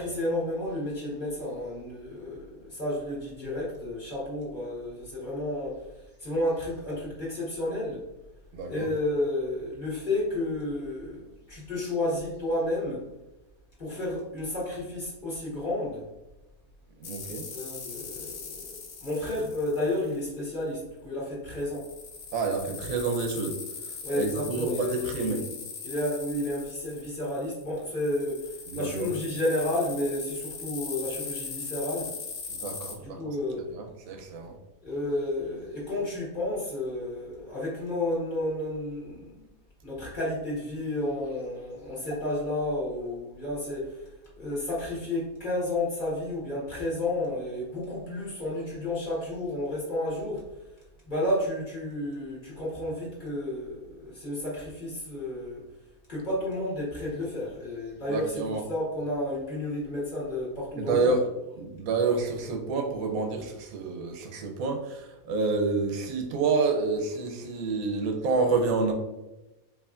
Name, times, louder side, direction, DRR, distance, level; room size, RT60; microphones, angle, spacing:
voice 1, 0.0-5.8 6.2-8.0 8.7-13.0 13.8-16.0 17.5-21.9 24.0-25.3 25.8-32.1 33.0-33.6 34.8-39.5 39.8-44.1 44.4-50.4 51.1-55.6 56.1-61.1, left 1 dB, 35° left, -7 dB, 1.5 m, -31 dB
voice 2, 8.5-8.9 17.0-17.4 22.3-23.6 24.1-25.4 28.7-29.1 32.5-33.2 33.7-34.5 58.1-58.6 60.8-61.2 61.6-68.9, right 4 dB, 85° right, 3 dB, 1.1 m, -28 dB
sound 1, 17.0-20.4 21.5-32.9, left 5 dB, 65° left, 1.0 m, -40 dB
4.8 x 2.9 x 2.5 m, 1.0 s
omnidirectional pair, 1.5 m